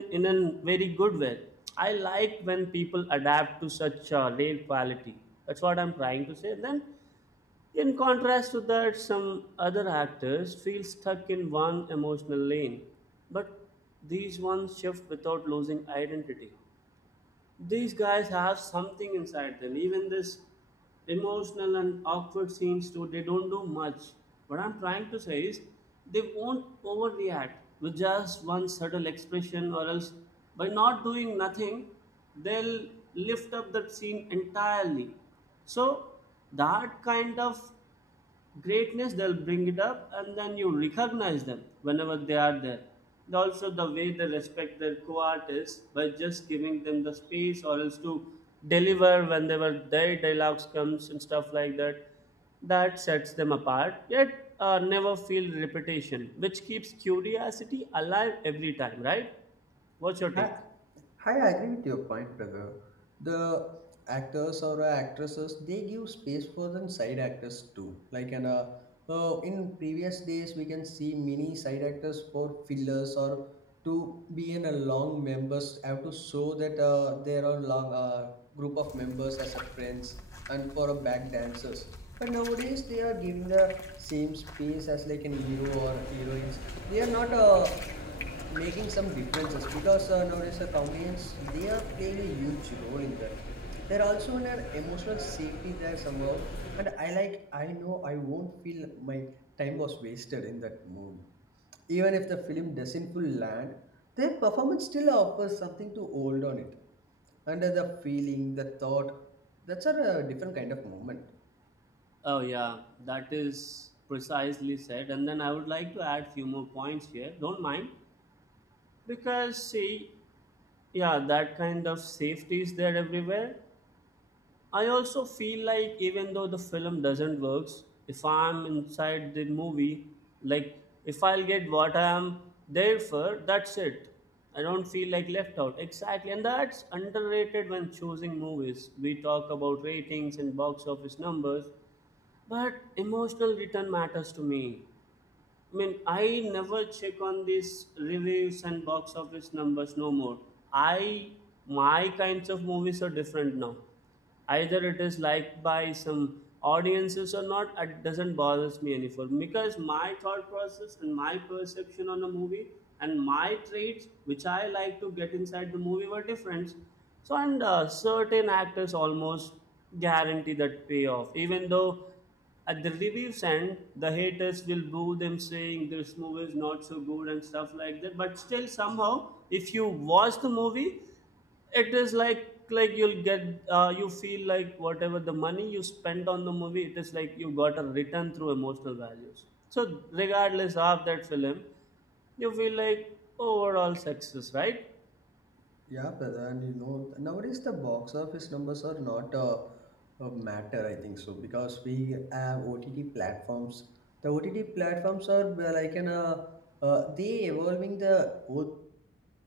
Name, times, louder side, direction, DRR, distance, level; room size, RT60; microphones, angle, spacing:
voice 1, 0.0-1.4 1.8-5.2 5.5-6.8 7.7-12.8 13.3-13.5 14.0-16.5 17.6-20.4 21.1-24.1 24.5-25.6 26.1-27.5 27.8-30.1 30.6-31.8 32.4-32.9 33.1-35.1 35.7-36.0 36.5-37.6 38.5-42.8 43.3-48.2 48.6-52.0 52.6-54.3 54.6-59.3 60.0-60.5 112.2-117.9 119.1-120.0 120.9-123.5 124.7-127.8 128.1-130.0 130.4-130.7 131.0-132.4 132.7-134.0 134.5-141.6 142.5-144.8 145.7-150.4 150.7-151.3 151.7-153.8 154.5-156.3 156.6-162.7 163.0-164.0 164.3-166.7 167.3-169.5 169.9-172.0 172.7-179.2 179.5-180.9 181.7-182.4 182.7-189.3 189.7-191.6 192.4-193.0 193.4-194.8, right 2 dB, 20° right, 12 dB, 0.5 m, -30 dB
voice 2, 61.2-62.7 63.2-63.6 64.1-68.7 69.1-73.4 73.8-80.1 80.5-81.8 82.2-86.6 86.9-87.7 88.5-93.3 93.9-96.4 96.8-99.2 99.6-101.2 101.9-103.7 104.2-106.7 107.5-109.1 109.6-111.2 195.9-199.7 200.2-203.8 204.2-206.4 206.8-208.6, right 2 dB, 60° right, 5 dB, 1.1 m, -31 dB
sound 1, 78.8-92.3, left 1 dB, 20° left, 0.9 m, -44 dB
sound 2, 85.3-96.8, left 1 dB, 55° left, 2.0 m, -40 dB
13.0 x 11.5 x 4.0 m, 0.69 s
head